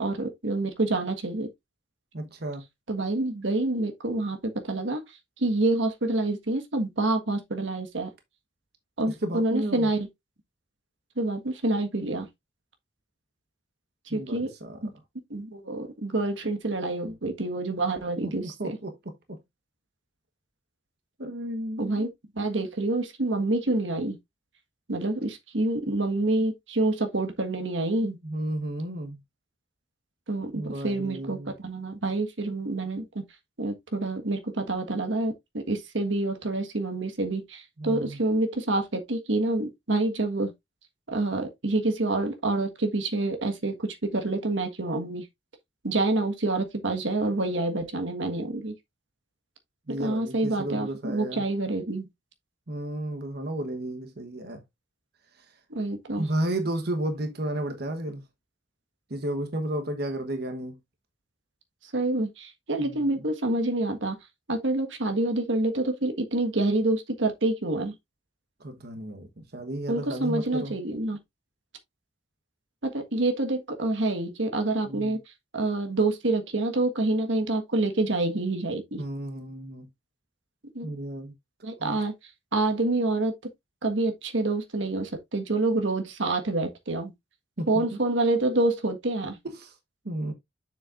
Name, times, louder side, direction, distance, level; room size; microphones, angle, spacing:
voice 1, 0.0-1.5 2.9-5.0 5.4-8.1 9.0-10.1 11.2-12.3 14.1-14.5 14.8-14.9 15.3-18.8 21.8-22.1 22.3-24.2 24.9-28.2 30.3-33.2 33.6-40.5 41.1-45.2 45.8-48.7 49.9-52.1 55.7-56.3 61.9-64.2 64.5-67.9 69.9-71.2 72.8-75.2 75.5-79.0 80.7-80.9 81.6-82.1 82.5-83.3 83.8-87.1 87.7-89.4, right 2 dB, 85° right, 1.5 m, -27 dB
voice 2, 2.1-2.6 9.1-9.9 14.1-14.8 18.2-19.4 21.2-22.1 28.2-29.2 30.5-31.5 37.8-38.2 49.9-51.4 52.7-54.6 56.2-58.2 59.1-60.8 62.8-63.2 68.6-70.7 74.9-75.2 79.0-79.9 80.8-81.3 81.8-82.0 87.6-87.8 89.4-89.8 90.0-90.3, right 1 dB, 60° right, 1.2 m, -33 dB
7.2 x 6.9 x 2.5 m
head